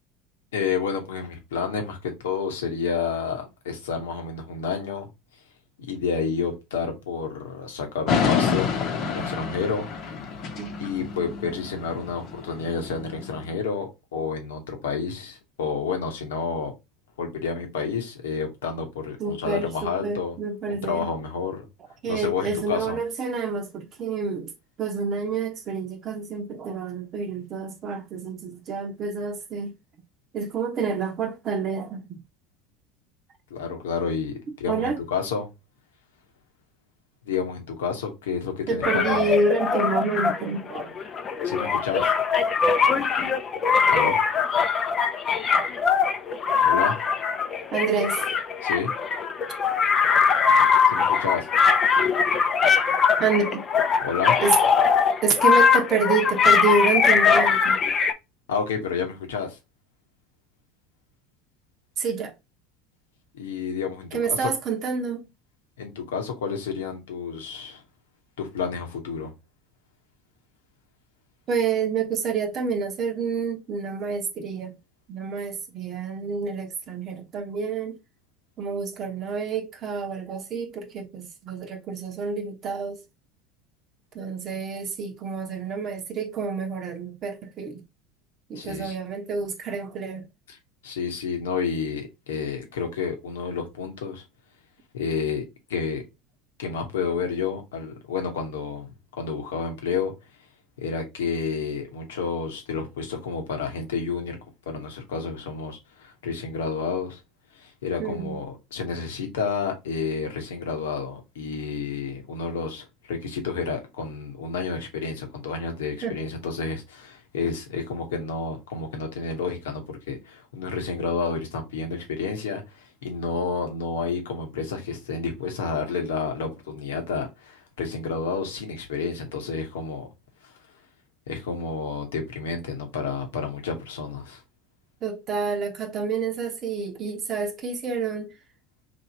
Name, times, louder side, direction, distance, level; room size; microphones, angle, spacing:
voice 1, 0.5-5.1 5.8-9.9 10.8-16.7 17.2-20.4 20.7-21.7 22.1-23.0 33.5-34.3 34.6-35.5 37.3-39.3 41.4-42.1 43.9-44.2 46.6-47.0 48.6-48.9 50.9-51.5 54.0-54.4 58.5-59.6 63.3-64.5 65.8-67.8 68.4-69.3 88.5-88.9 90.8-94.2 94.9-95.4 95.7-96.0 96.6-100.1 100.8-104.4 104.7-107.2 107.5-130.1 130.4-130.5 131.3-134.4, left 5 dB, 85° left, 1.0 m, -30 dB
sound 1, 8.1-13.4, left 6 dB, 55° left, 0.9 m, -28 dB
voice 2, 19.2-21.1 22.0-24.5 24.8-29.7 30.3-32.2 34.7-35.0 38.7-41.0 45.5-45.7 47.7-48.3 53.2-53.6 54.4-54.6 55.2-57.8 62.0-62.3 64.1-65.2 71.5-74.8 75.1-78.0 78.6-83.0 84.1-87.8 88.5-90.3 108.0-108.4 116.0-116.2 135.0-138.3, right 4 dB, 45° right, 0.9 m, -28 dB
sound 2, 38.8-58.1, left 6 dB, 35° left, 0.6 m, -21 dB
3.1 x 2.7 x 4.0 m
hypercardioid pair, 80°, 0 cm